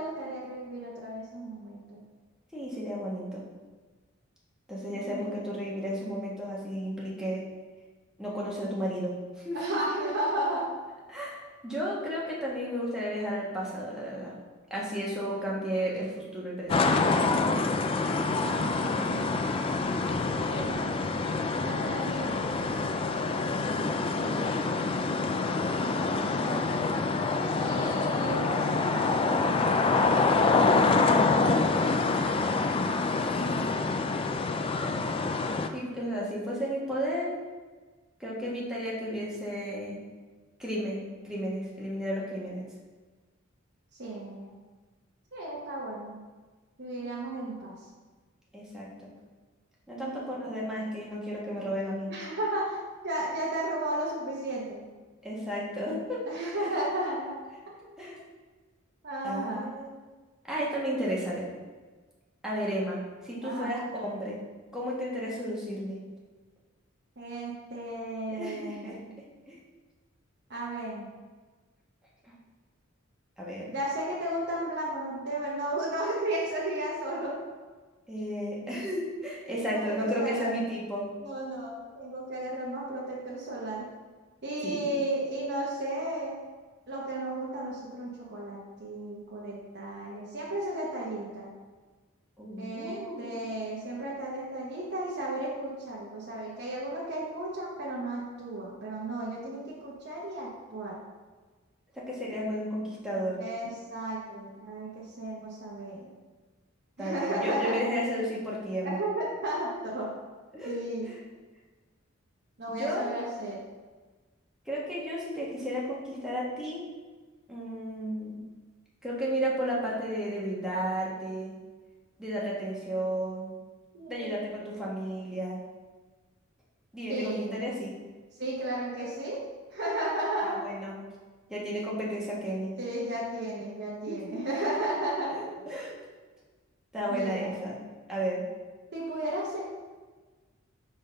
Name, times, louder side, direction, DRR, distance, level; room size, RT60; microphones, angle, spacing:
voice 1, 0.0-2.0 4.9-5.3 9.5-10.7 18.3-19.3 20.4-20.9 21.5-22.9 26.2-27.0 27.5-31.8 44.0-44.6 45.3-46.1 46.8-47.8 50.0-50.4 52.1-52.8 53.0-54.8 56.2-57.4 57.8-58.0 59.0-59.7 63.4-63.7 67.2-69.1 70.5-71.1 73.7-77.3 79.5-80.6 81.2-83.9 84.4-86.4 86.9-91.5 92.6-101.0 103.4-106.1 107.0-107.8 108.8-110.1 110.6-111.1 112.6-113.6 123.9-124.4 127.1-127.6 128.3-129.4 129.7-130.6 132.8-135.4 137.1-137.5 138.9-139.6, right 1 dB, 55° right, -6 dB, 1.1 m, -34 dB
voice 2, 2.5-3.4 4.7-7.4 8.2-9.8 11.1-14.3 14.7-17.8 23.4-24.6 26.1-26.7 33.2-34.0 35.7-37.4 38.2-40.0 40.6-42.6 47.0-47.1 48.5-49.1 49.9-52.1 55.2-56.2 56.6-56.8 58.0-58.2 59.2-59.9 60.5-61.5 62.4-64.4 64.7-66.0 68.3-69.0 69.5-69.6 72.2-72.3 73.4-73.7 78.1-81.1 84.6-84.9 92.4-93.4 101.9-103.4 107.0-109.0 110.5-111.2 112.7-113.1 114.6-116.8 117.5-118.4 119.0-121.5 122.2-123.5 124.1-125.6 126.9-127.9 130.4-130.9 131.5-132.7 134.1-134.6 135.3-136.0 136.9-137.8 138.1-138.4, equal, 5° right, -6 dB, 1.4 m, -33 dB
sound 1, 16.7-35.7, left 3 dB, 25° left, 0.3 m, -26 dB
5.1 x 3.9 x 5.2 m, 1.3 s
head